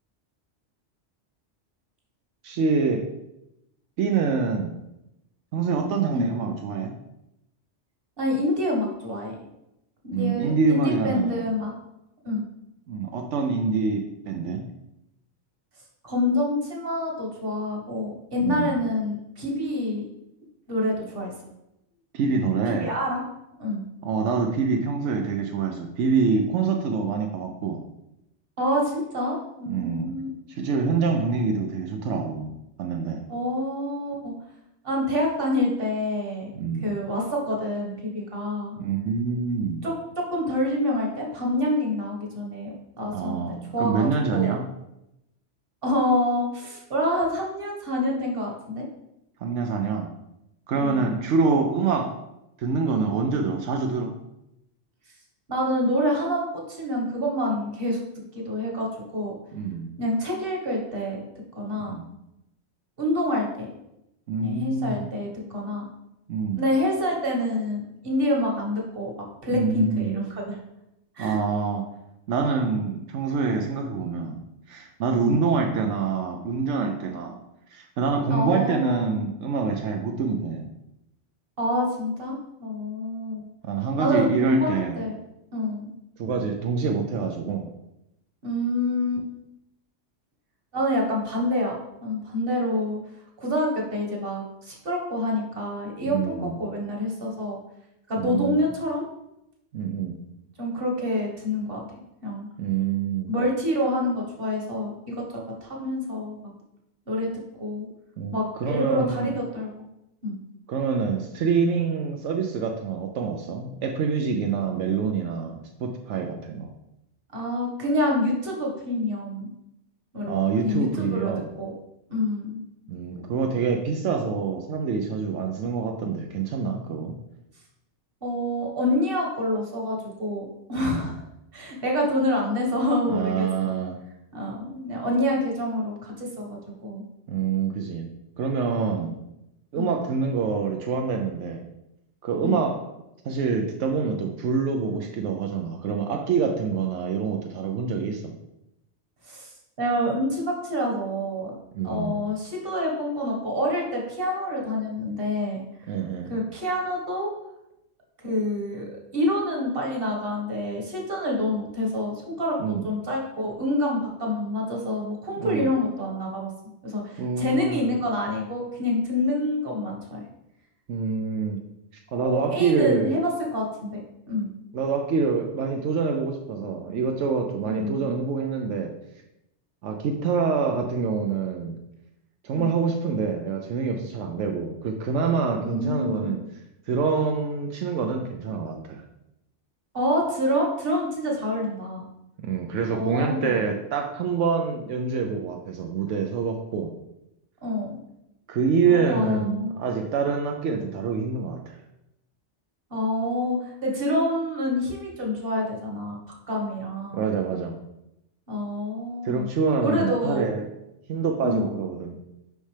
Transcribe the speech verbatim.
혹시 B는 평소에 어떤 장르 음악 좋아해? 나 인디 음악 좋아해. 음, 인디, 인디 인디 밴드 음악이라면 음악. 응. 음, 어떤 인디 밴드? 검정 치마도 좋아하고, 음, 옛날에는 비비 노래도 좋아했어. 비비 비비 노래. 알아? 응. 어, 나도 비비 평소에 되게 좋아했어. 비비 콘서트도 많이 가봤고, 아, 진짜? 음, 음. 실제로 현장 분위기도 되게 좋더라고. 봤는데. 어, 난 대학 다닐 때 음, 그 왔었거든, 비비가. 음, 조, 조금 덜 유명할 때, 밤양갱 나오기 전에 나왔었는데, 어, 그럼 몇 년 전이야? 좋아가지고, 어, 뭐라 한 삼 년, 사 년 된 것 같은데? 삼 년, 사 년. 그러면은 음. 주로 음악 듣는 거는 언제 들어? 자주 들어? 나는 노래 하나 꽂히면 그것만 계속 듣기도 해가지고, 음, 그냥 책 읽을 때 듣거나, 음, 운동할 때, 그냥 헬스할 음, 때 듣거나, 음, 근데 헬스할 때는 인디 음악 안 듣고, 막 블랙핑크 음. 이런 거들. 아, 나는 평소에 생각해보면, 나도 응. 운동할 때나 운전할 때나, 나는 공부할 어, 때는 음악을 잘 못 듣는 편이야. 아, 진짜? 어, 나는 한 가지 나는 일할 공부할 때 때, 응. 두 가지 동시에 못 해가지고, 음, 나는 약간 반대야. 난 반대로 고등학교 때 이제 막 시끄럽고 하니까 이어폰 음, 꽂고 맨날 했어서 약간 음, 노동요처럼 음, 좀 그렇게 듣는 것 같아. 그냥 음, 멀티로 하는 거 좋아해서 이것저것 하면서 막 노래 듣고 음. 막 일부러 그러면, 다리도 떨고. 응. 그러면은 스트리밍 서비스 같은 건 어떤 거 써? 애플 뮤직이나 멜론이나 스포티파이 같은 거. 아, 그냥 유튜브 프리미엄으로 아, 그냥 유튜브 유튜브로 프리미엄. 듣고. 음. 음, 그거 되게 비싸서 사람들이 자주 안 쓰는 것 같던데, 괜찮나, 그거? 어, 언니야 걸로 써가지고 내가 돈을 안 내서 모르겠어. 아, 어, 그냥 언니야 계정으로 같이 써가지고. 음, 그지. 그러면 응, 음악 듣는 거를 좋아한다 했는데, 그 응. 음악 사실 듣다 보면 또 불러보고 싶기도 하잖아. 그러면 악기 같은 거나 이런 것도 다뤄본 적이 있어? 내가 음치박치라서 음, 어, 시도해본 건 없고 어릴 때 피아노를 다녔는데 응, 응, 그 피아노도 그 이론은 빨리 나가는데 실전을 너무 못해서 손가락도 응, 좀 짧고 음감 박감 안 맞아서 뭐 콩쿨 응, 이런 것도 안 나가봤어. 그래서 재능이 음, 있는 건 아니고 그냥 듣는 것만 좋아해. 음. 아, 어, 나도 A는 악기를, 해봤을 것 같은데. 음. 나도 악기를 많이 도전해보고 싶어서 이것저것 좀 많이 음. 도전해보고 했는데, 아, 기타 같은 경우는 정말 음. 하고 싶은데 내가 재능이 없어서 잘 안 되고, 그 그나마 괜찮은 거는 음. 드럼 치는 거는 괜찮아 나한테. 어, 드럼? 드럼 진짜 잘 어울린다. 음 그래서 공연 어, 때 딱 한 번 연주해보고 앞에서 무대에 서봤고, 어, 그 이외에는 어, 아직 다른 악기는 좀 다루기 힘든 것 같아. 어. 근데 드럼은 힘이 좀 좋아야 되잖아. 박감이랑. 맞아, 맞아. 드럼 어, 치고 나면은 올해도, 팔에 힘도 빠지고 어, 그러거든.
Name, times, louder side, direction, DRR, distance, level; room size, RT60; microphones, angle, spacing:
voice 1, 2.4-3.1 4.0-4.8 5.5-6.9 10.1-11.5 12.9-14.7 18.4-18.7 22.1-22.9 24.0-27.8 29.7-30.1 30.5-32.5 32.8-33.2 36.5-36.9 38.8-39.8 43.1-44.7 49.4-50.1 50.7-52.2 52.6-54.1 59.5-59.9 61.9-62.1 64.3-65.1 66.3-66.6 69.5-70.1 71.2-71.9 72.3-74.4 74.7-77.4 77.7-80.7 83.6-85.0 86.2-87.7 96.0-96.5 98.2-98.6 99.7-100.2 102.6-103.3 108.2-109.3 110.7-116.7 120.3-121.5 122.9-127.2 130.8-131.1 133.1-134.0 137.3-139.1 139.7-141.6 142.2-142.8 143.2-148.3 151.7-152.2 155.9-156.3 162.6-162.9 165.4-165.7 167.2-167.8 170.9-171.6 172.1-173.2 174.7-178.9 179.8-181.7 182.4-186.4 186.9-189.0 192.4-196.9 198.5-201.8 207.1-207.8 209.2-210.6 211.1-212.2, right 5 dB, 85° right, 3 dB, 1.0 m, -26 dB
voice 2, 8.2-9.3 10.0-11.7 12.2-12.4 16.0-20.0 20.7-21.3 22.8-23.2 23.6-23.8 28.6-30.3 33.3-34.3 34.8-36.5 36.8-38.7 39.8-43.5 43.7-44.6 45.8-48.8 50.8-51.2 55.5-58.0 58.3-58.9 59.1-59.3 60.0-61.2 61.5-61.9 63.0-63.7 64.4-65.9 66.6-69.1 69.4-70.6 71.2-71.4 75.2-75.4 78.3-79.2 81.6-83.5 84.0-85.2 85.5-85.9 88.4-89.3 90.7-93.0 93.4-97.6 98.1-99.0 100.6-101.8 102.2-102.5 103.3-106.4 107.1-107.3 107.6-107.9 108.3-109.7 110.2-110.4 117.3-119.5 120.1-121.7 122.1-122.6 128.2-131.1 131.5-133.7 134.3-137.0 138.8-139.0 139.7-139.9 142.4-142.6 149.2-149.5 149.8-151.5 151.8-155.6 156.3-157.3 158.2-166.5 166.8-170.2 172.2-174.0 174.3-174.5 177.6-178.1 182.5-182.7 185.6-186.5 189.9-192.0 192.9-193.7 197.6-198.0 198.8-199.7 202.9-206.2 206.5-207.4 208.5-209.5 209.8-210.5 211.4-211.7, left 1 dB, 50° right, -1 dB, 1.6 m, -27 dB
6.6 x 5.4 x 3.3 m, 0.87 s
omnidirectional pair, 1.2 m